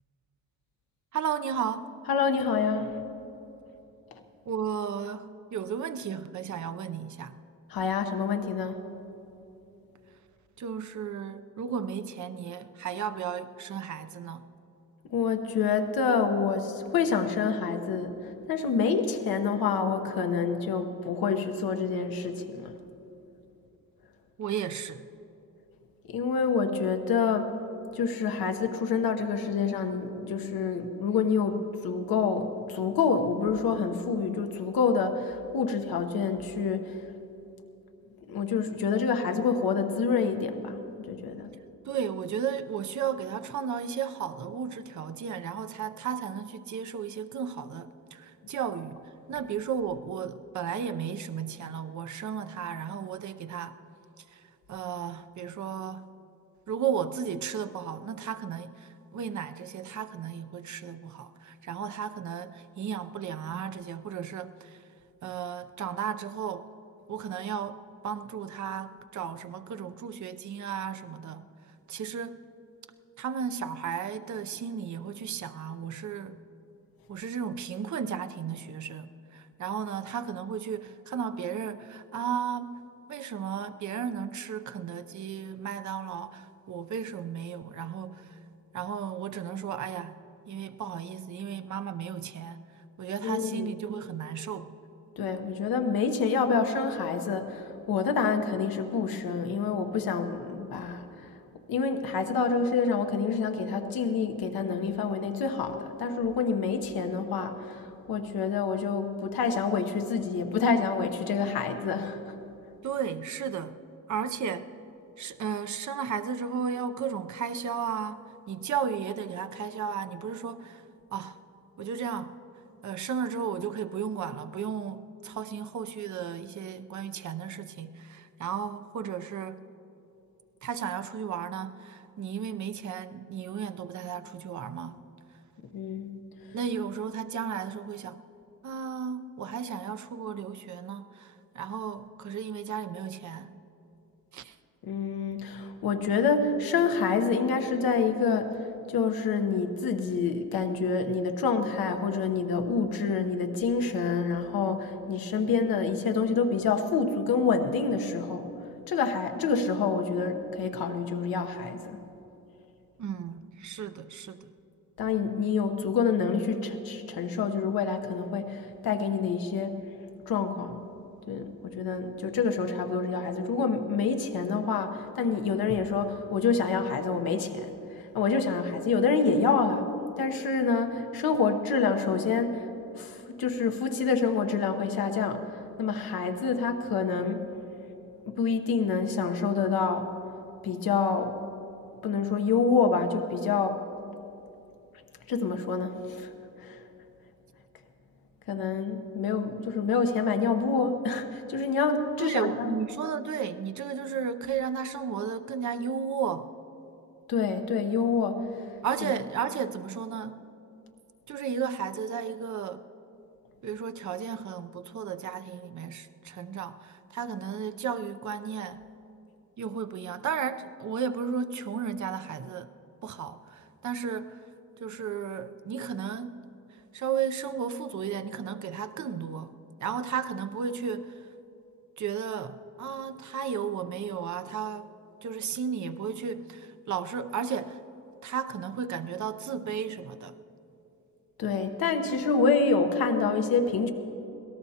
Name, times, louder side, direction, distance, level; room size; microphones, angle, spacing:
voice 1, 1.1-1.9 4.5-7.4 10.6-14.5 24.4-25.1 41.8-49.0 49.3-53.7 54.3-54.4 54.7-56.1 56.7-64.8 65.2-66.7 67.1-71.4 71.9-72.4 73.2-76.4 77.1-82.8 83.1-88.4 88.7-90.2 90.5-92.6 93.0-94.7 112.8-113.8 114.1-114.7 115.2-120.8 121.1-121.4 121.8-122.4 122.8-129.6 130.6-135.0 136.5-138.2 138.6-143.6 144.3-144.5 163.0-164.5 202.2-206.5 208.8-210.4 211.3-212.8 213.6-218.8 219.6-222.7 223.0-224.4 224.8-226.4 226.9-229.5 229.8-231.3 232.0-234.9 235.2-237.8 238.2-240.4, right 7 dB, 55° right, 0.7 m, -34 dB
voice 2, 2.1-3.0 4.1-4.2 7.7-8.8 15.0-22.7 26.1-27.5 27.9-37.0 38.3-41.5 93.2-93.7 95.2-101.3 101.7-112.2 135.7-136.2 144.8-158.5 158.9-162.0 165.0-169.8 170.3-170.8 171.3-179.9 180.2-182.7 183.0-187.5 188.3-190.1 190.6-191.4 192.0-193.8 195.3-196.3 196.6-196.8 198.5-202.7 207.3-208.5 209.0-209.1 241.4-243.9, left 5 dB, 85° left, 1.1 m, -27 dB
25.5 x 18.0 x 2.9 m
cardioid pair, 70°, 35 cm